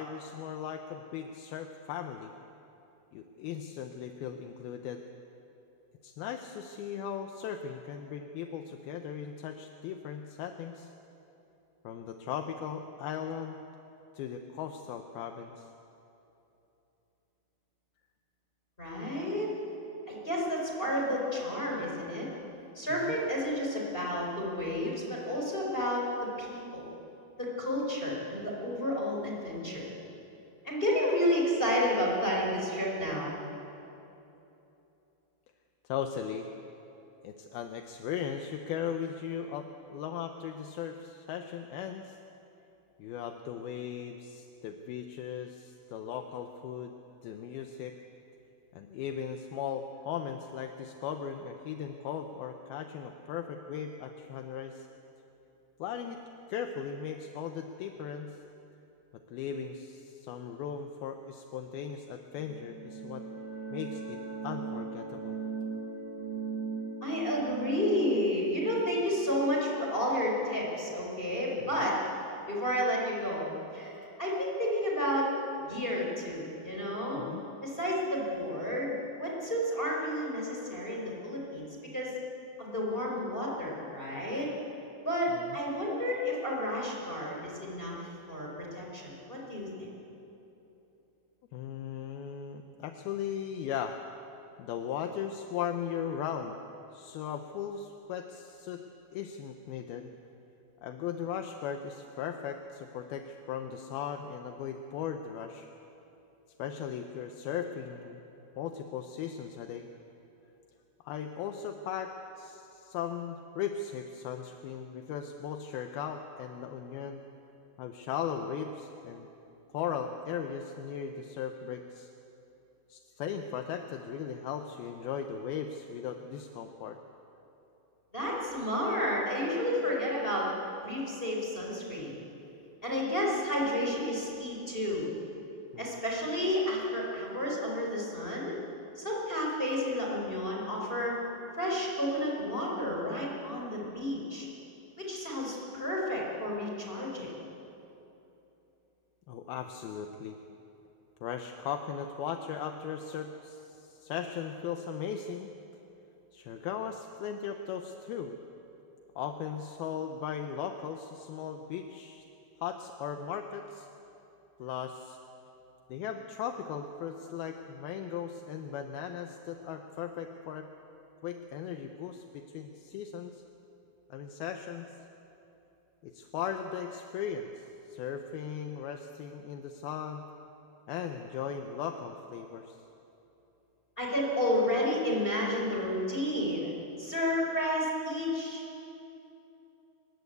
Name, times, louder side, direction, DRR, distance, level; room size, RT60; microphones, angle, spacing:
voice 1, 0.0-2.3 3.1-5.0 6.0-10.9 11.8-13.6 14.1-15.7 22.9-23.2 35.8-36.5 37.2-42.2 43.0-46.9 47.2-47.9 48.8-54.9 55.8-56.2 56.5-58.4 59.3-63.2 63.7-65.4 71.6-71.7 77.1-77.4 85.3-85.6 91.5-94.0 94.6-96.6 96.9-98.8 99.1-100.1 100.8-105.7 106.6-108.2 108.6-109.9 111.0-117.2 117.8-119.3 119.7-122.1 122.9-127.0 135.7-135.9 149.3-150.4 151.2-155.5 156.3-158.4 159.2-162.2 162.6-163.9 164.6-165.2 165.9-170.7 171.2-173.4 174.1-174.9 176.0-180.2 180.9-182.8, left 8 dB, 75° left, 6 dB, 2.4 m, -38 dB
voice 2, 18.8-19.5 20.1-22.3 22.7-26.9 27.4-29.9 30.6-33.3 67.0-72.0 72.5-75.3 75.6-77.2 77.6-81.7 81.9-82.1 82.6-84.5 85.0-89.7 128.1-130.5 130.8-132.2 132.8-135.1 135.8-138.5 139.0-141.2 141.6-144.5 145.0-147.3 184.0-186.7 187.0-188.6, left 1 dB, 10° left, -2 dB, 4.7 m, -31 dB
sound 1, 62.3-70.9, right 5 dB, 55° right, 4.6 m, -39 dB
26.0 x 21.0 x 8.2 m, 3.0 s
omnidirectional pair, 5.1 m